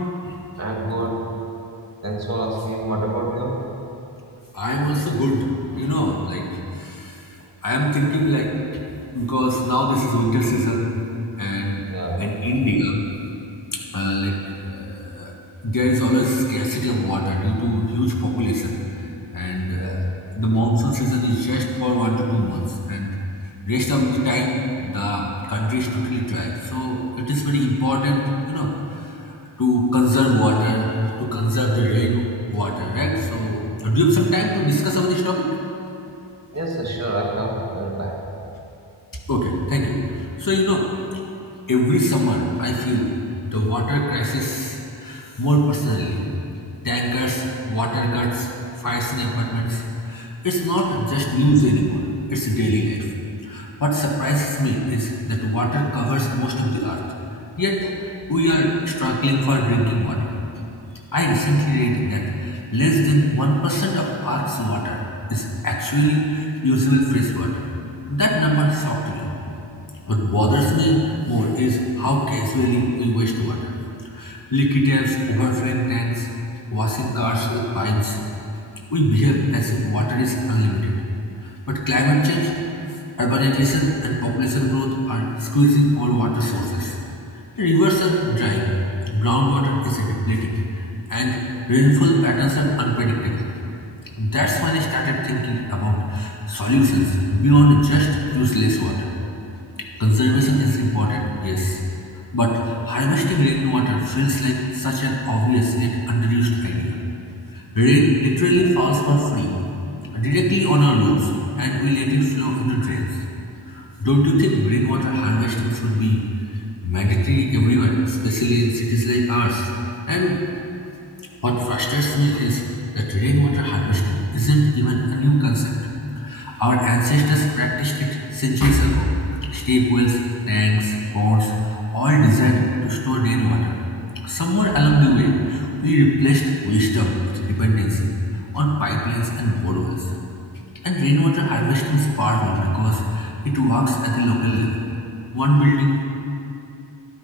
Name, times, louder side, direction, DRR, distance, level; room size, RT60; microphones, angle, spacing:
voice 1, 0.6-1.3 2.0-3.6 11.9-12.2 19.7-20.1 36.5-38.2 57.8-57.9, right 1 dB, 35° right, -1 dB, 1.9 m, -26 dB
voice 2, 4.5-7.2 7.6-8.5 9.1-11.0 11.4-11.8 12.2-13.0 13.7-15.3 15.6-20.0 20.3-23.1 23.7-30.9 31.2-35.5 39.3-40.9 41.7-43.1 43.4-46.3 46.8-48.5 48.8-53.1 53.4-57.0 57.6-60.3 61.1-65.0 65.3-67.6 68.1-69.6 70.1-73.7 74.1-76.3 76.7-78.3 78.9-81.0 81.4-87.0 87.6-88.8 89.1-93.5 94.2-99.1 100.0-101.8 102.3-107.0 107.5-109.5 110.1-111.3 111.6-113.2 113.7-116.3 116.8-119.7 120.1-120.4 121.4-122.6 122.9-125.7 126.2-129.1 129.4-130.2 130.5-133.8 134.2-140.1 140.8-144.8 145.3-146.0, equal, 45° left, 0 dB, 1.7 m, -20 dB
12.5 x 8.8 x 5.4 m, 2.8 s
cardioid pair, 50°, 45 cm